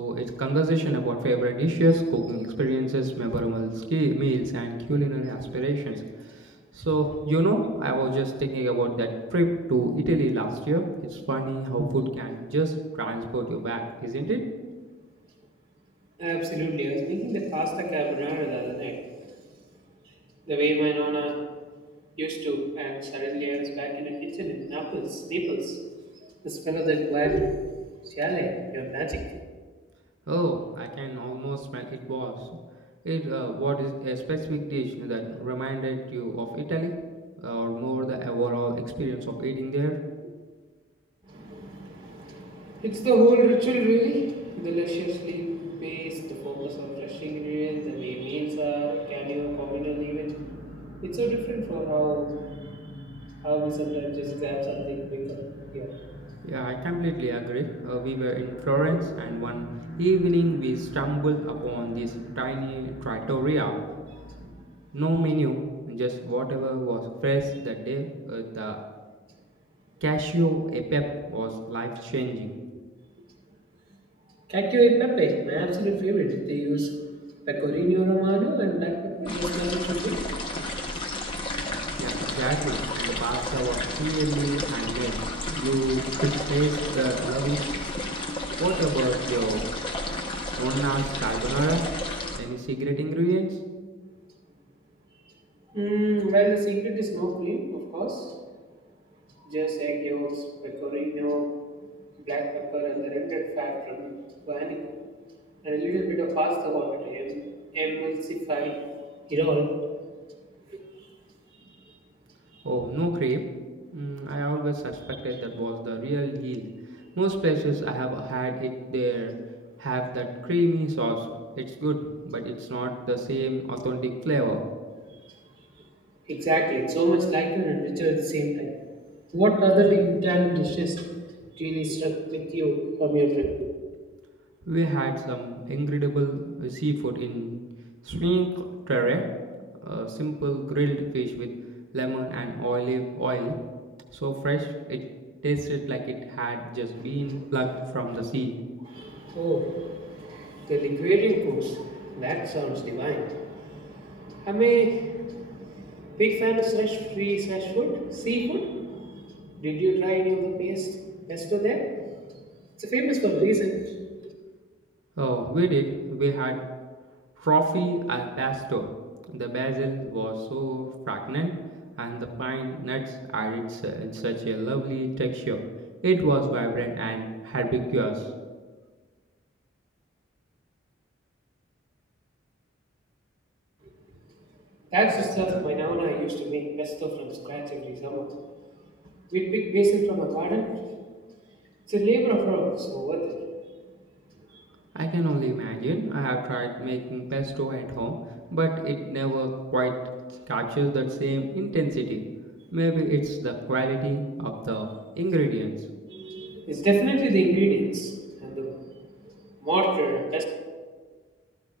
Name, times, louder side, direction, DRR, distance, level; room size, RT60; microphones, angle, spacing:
voice 1, 0.0-6.0 6.4-6.5 6.7-10.8 11.1-14.4 30.3-32.4 33.0-36.9 37.4-40.0 56.4-59.7 60.0-63.8 64.9-68.8 70.0-71.1 71.3-72.5 82.0-85.2 85.5-87.6 88.6-89.6 90.5-91.8 92.4-93.6 112.6-113.4 113.9-116.7 117.2-119.3 119.8-121.3 121.6-124.6 134.7-137.6 138.0-139.2 139.8-141.5 141.9-143.6 144.1-145.0 145.4-148.5 165.2-166.6 167.4-168.9 169.3-171.5 172.0-175.6 176.0-178.3 185.2-185.6 194.9-198.2 198.5-199.9 200.5-202.2 202.7-204.9 205.2-205.8, right 2 dB, 85° right, 4 dB, 0.8 m, -27 dB
voice 2, 16.2-19.0 20.5-21.4 22.2-25.8 26.4-29.2 41.3-53.1 53.4-55.9 64.4-64.7 74.5-76.9 77.4-80.2 80.6-80.7 88.5-88.6 95.7-98.3 99.4-101.5 102.3-104.1 104.5-104.9 105.6-107.4 107.7-108.8 109.3-109.7 110.7-110.8 111.6-111.7 126.3-128.7 129.3-131.1 131.6-133.7 147.0-147.5 148.9-161.8 162.8-163.9 184.9-188.3 189.3-190.7 191.9-193.4 206.1-208.8 209.3-210.4, right 2 dB, 30° right, -4 dB, 2.0 m, -26 dB
sound 1, 49.4-64.5, equal, 80° left, 3.3 m, -44 dB
sound 2, 79.3-92.4, left 1 dB, 25° left, 0.9 m, -32 dB
14.0 x 12.5 x 2.5 m, 1.5 s
head